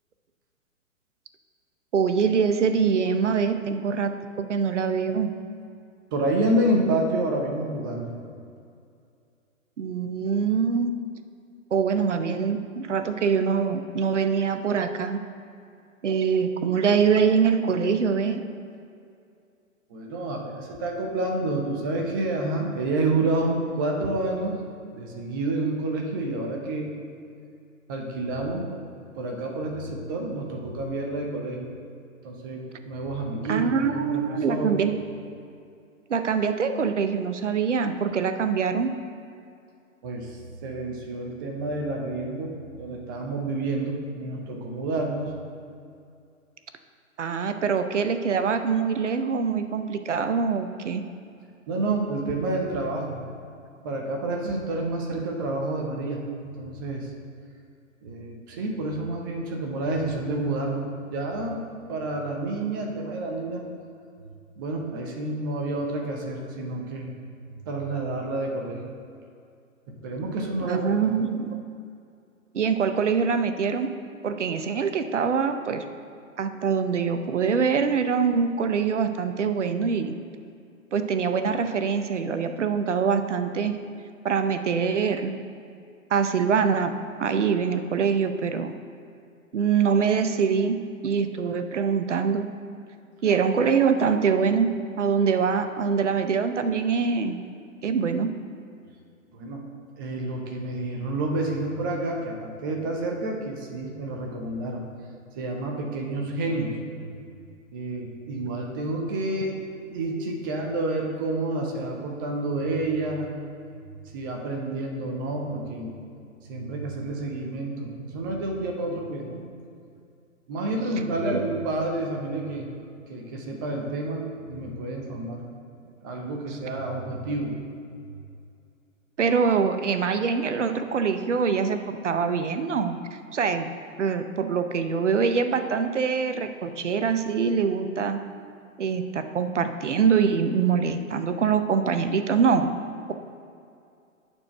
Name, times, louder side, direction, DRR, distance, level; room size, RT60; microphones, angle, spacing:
voice 1, 1.9-5.3 9.8-10.9 11.7-15.2 16.0-18.4 33.5-34.9 36.1-38.9 47.2-51.0 70.6-71.6 72.5-73.9 74.2-75.8 76.4-80.1 80.9-83.8 84.2-85.3 86.1-86.9 87.2-88.8 89.5-90.8 91.0-92.5 93.2-94.7 95.0-97.4 97.8-98.3 121.3-121.4 129.2-133.0 133.3-133.7 134.0-138.2 138.8-142.7, right 6 dB, 60° right, 9 dB, 0.7 m, -24 dB
voice 2, 6.1-8.1 19.9-24.5 24.9-26.9 27.9-28.6 29.2-31.7 32.2-34.8 40.0-45.3 51.7-53.2 53.8-57.1 58.0-63.6 64.6-67.1 67.7-68.8 70.0-70.8 99.3-99.6 100.0-104.8 105.4-106.8 107.7-113.3 114.1-116.0 116.5-119.5 120.5-122.7 123.1-125.4 126.0-127.6, right 2 dB, 15° right, 1 dB, 0.5 m, -29 dB
9.6 x 4.6 x 6.4 m, 2.4 s
figure-of-eight pair, 125°, 41 cm